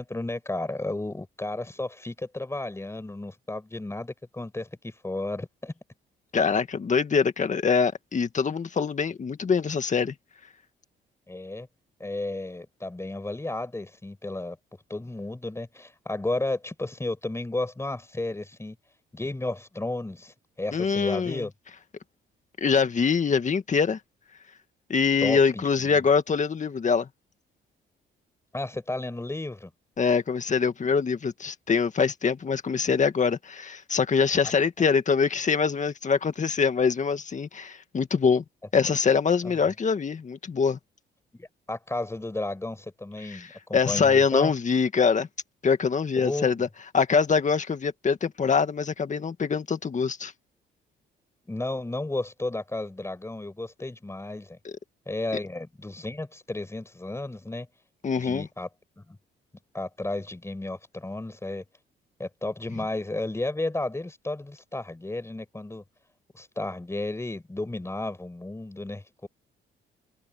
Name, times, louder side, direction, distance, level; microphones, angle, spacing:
voice 1, 0.0-5.7 11.3-11.7 12.0-14.6 14.9-18.8 19.1-21.5 25.2-26.1 28.5-29.7 39.4-39.6 41.3-44.5 46.2-46.6 51.5-54.6 55.1-57.7 58.1-58.7 59.0-59.2 59.7-61.6 62.2-65.8 66.3-69.3, left 2 dB, 15° left, 5.0 m, -33 dB
voice 2, 6.3-10.1 20.7-21.5 22.6-24.0 24.9-27.1 30.0-38.4 38.7-40.8 43.2-45.3 45.6-46.7 46.9-50.3 54.6-54.7 58.0-58.5, left 5 dB, 40° left, 1.9 m, -24 dB
cardioid pair, 90°, 20 cm